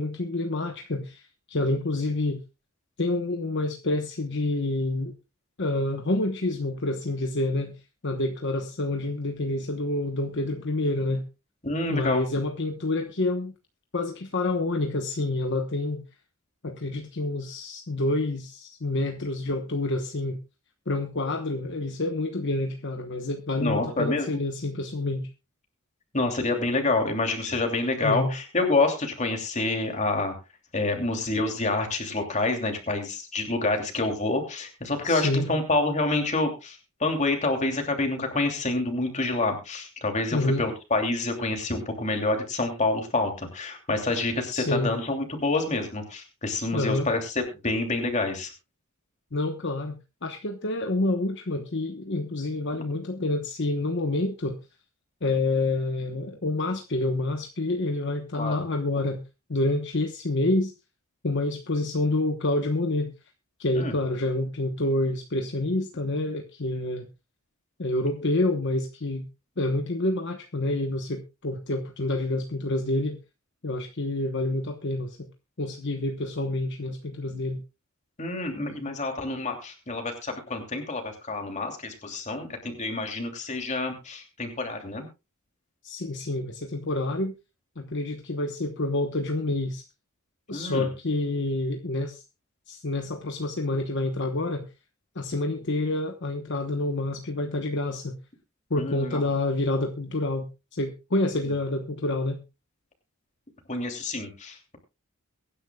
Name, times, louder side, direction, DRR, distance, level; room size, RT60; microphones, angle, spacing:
voice 1, 0.0-2.4 3.0-5.1 5.6-7.7 8.0-11.2 11.9-13.5 13.9-16.0 16.6-20.4 20.9-25.3 28.0-28.3 35.0-35.5 40.3-40.7 44.5-45.0 46.7-47.1 49.3-54.6 55.2-59.2 59.5-60.7 61.2-63.1 63.6-67.1 67.8-69.3 69.6-73.2 73.6-75.3 75.6-77.6 85.8-87.3 87.8-89.8 90.5-92.2 92.7-94.7 95.1-98.2 98.7-102.4, left 2 dB, 55° left, 4 dB, 1.1 m, -28 dB
voice 2, 11.6-12.2 23.6-24.4 26.1-30.3 30.7-48.5 58.4-58.5 63.7-63.9 78.2-85.1 90.5-90.9 98.8-99.3 103.7-104.8, left 2 dB, 30° left, 4 dB, 2.9 m, -27 dB
23.0 x 10.5 x 2.3 m, 0.27 s
head